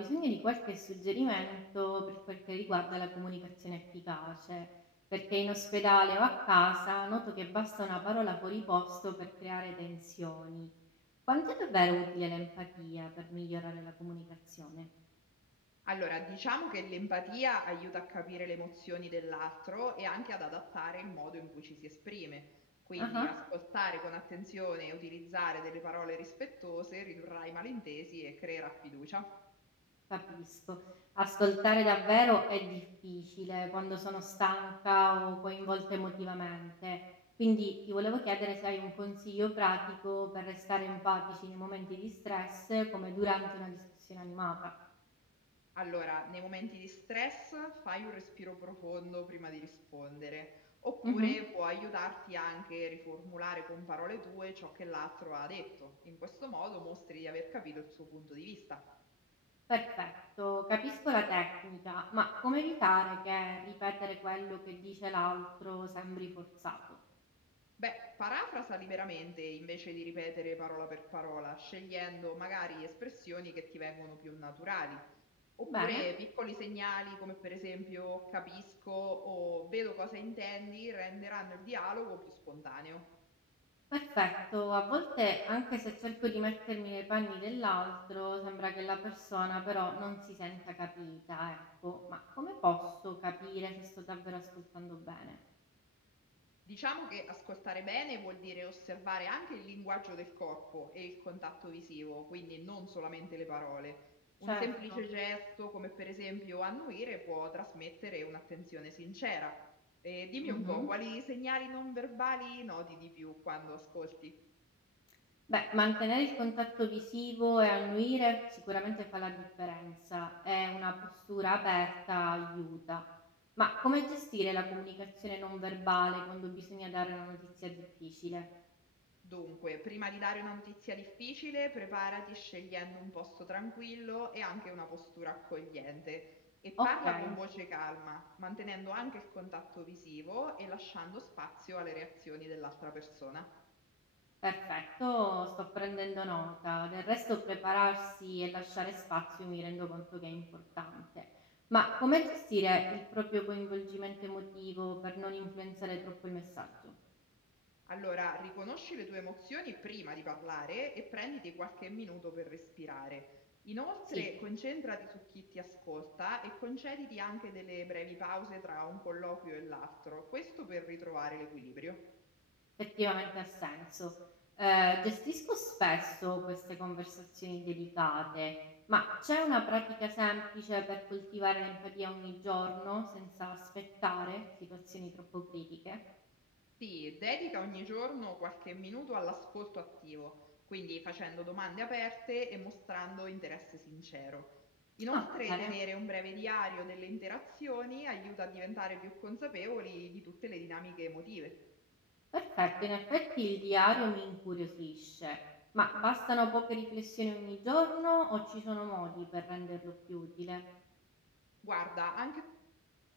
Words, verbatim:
bisogno di qualche suggerimento per quel che riguarda la comunicazione efficace, perché in ospedale o a casa noto che basta una parola fuori posto per creare tensioni. Quanto è davvero utile l'empatia per migliorare la comunicazione? Allora, diciamo che l'empatia aiuta a capire le emozioni dell'altro e anche ad adattare il modo in cui ci si esprime. Quindi Ah, ascoltare con attenzione e utilizzare delle parole rispettose ridurrà i malintesi e creerà fiducia. capisco. Ascoltare davvero è difficile quando sono stanca o coinvolta emotivamente. Quindi ti volevo chiedere se hai un consiglio pratico per restare empatici nei momenti di stress, come durante una discussione animata. Allora, nei momenti di stress fai un respiro profondo prima di rispondere, Mhm. oppure può aiutarti anche a riformulare con parole tue ciò che l'altro ha detto. In questo modo mostri di aver capito il suo punto di vista. Perfetto, capisco la tecnica, ma come evitare che ripetere quello che dice l'altro sembri forzato? Beh, parafrasa liberamente invece di ripetere parola per parola, scegliendo magari espressioni che ti vengono più naturali. Oppure Bene, piccoli segnali come per esempio capisco o vedo cosa intendi renderanno il dialogo più spontaneo. perfetto. A volte, anche se cerco di mettermi nei panni dell'altro, sembra che la persona però non si senta capita, ecco, ma come posso capire se sto davvero ascoltando bene? Diciamo che ascoltare bene vuol dire osservare anche il linguaggio del corpo e il contatto visivo, quindi non solamente le parole. Un Certo. semplice gesto, come per esempio annuire, può trasmettere un'attenzione sincera. E dimmi un po', Mhm. quali segnali non verbali noti di più quando ascolti? Beh, mantenere il contatto visivo e annuire sicuramente fa la differenza e una postura aperta aiuta. Ma come gestire la comunicazione non verbale quando bisogna dare una notizia difficile? Dunque, prima di dare una notizia difficile, preparati scegliendo un posto tranquillo e anche una postura accogliente e Ok, parla con voce calma, mantenendo anche il contatto visivo e lasciando spazio alle reazioni dell'altra persona. perfetto, sto prendendo nota. Del resto prepararsi e lasciare spazio mi rendo conto che è importante. Ma come gestire il proprio coinvolgimento emotivo per non influenzare troppo il messaggio? Allora, riconosci le tue emozioni prima di parlare e prenditi qualche minuto per respirare. Inoltre, Sì. concentrati su chi ti ascolta e concediti anche delle brevi pause tra un colloquio e l'altro, questo per ritrovare l'equilibrio. Effettivamente ha senso. Ehm, gestisco spesso queste conversazioni delicate, ma c'è una pratica semplice per coltivare l'empatia ogni giorno senza aspettare situazioni troppo critiche? Sì, dedica ogni giorno qualche minuto all'ascolto attivo, quindi facendo domande aperte e mostrando interesse sincero. Ah, Inoltre, bene. tenere un breve diario delle interazioni aiuta a diventare più consapevoli di tutte le dinamiche emotive. Perfetto, in effetti il diario mi incuriosisce, ma bastano poche riflessioni ogni giorno o ci sono modi per renderlo più utile? Guarda, anche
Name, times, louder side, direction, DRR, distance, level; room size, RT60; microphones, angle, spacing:
voice 1, 0.0-3.8 4.1-4.7 5.1-10.7 11.3-14.2 14.6-14.9 23.0-23.3 30.1-30.8 31.2-37.0 37.4-43.8 44.1-44.5 51.0-51.3 59.7-60.1 60.4-66.3 66.6-66.8 75.7-76.0 83.9-91.6 91.8-92.8 93.0-94.4 94.7-95.4 104.5-105.0 110.4-110.9 115.5-118.4 118.7-120.9 121.3-123.0 123.6-128.5 136.8-137.3 144.4-151.0 151.7-152.2 152.5-156.9 164.1-164.2 173.0-174.1 174.6-178.5 178.9-183.6 184.0-184.4 184.7-186.0 195.1-195.2 195.5-195.7 202.3-205.4 205.7-210.7, left 2 dB, 20° left, 1 dB, 2.5 m, -35 dB
voice 2, 15.9-22.4 22.9-29.3 45.8-50.5 50.8-58.8 67.8-75.0 75.6-83.0 96.7-103.9 104.4-109.5 110.0-114.3 129.2-136.2 136.6-143.4 157.9-163.2 163.6-165.1 165.3-172.0 186.8-190.3 190.7-194.4 195.0-201.5 211.6-212.4, left 3 dB, 40° left, 5 dB, 2.2 m, -41 dB
29.0 x 17.5 x 9.3 m, 0.76 s
head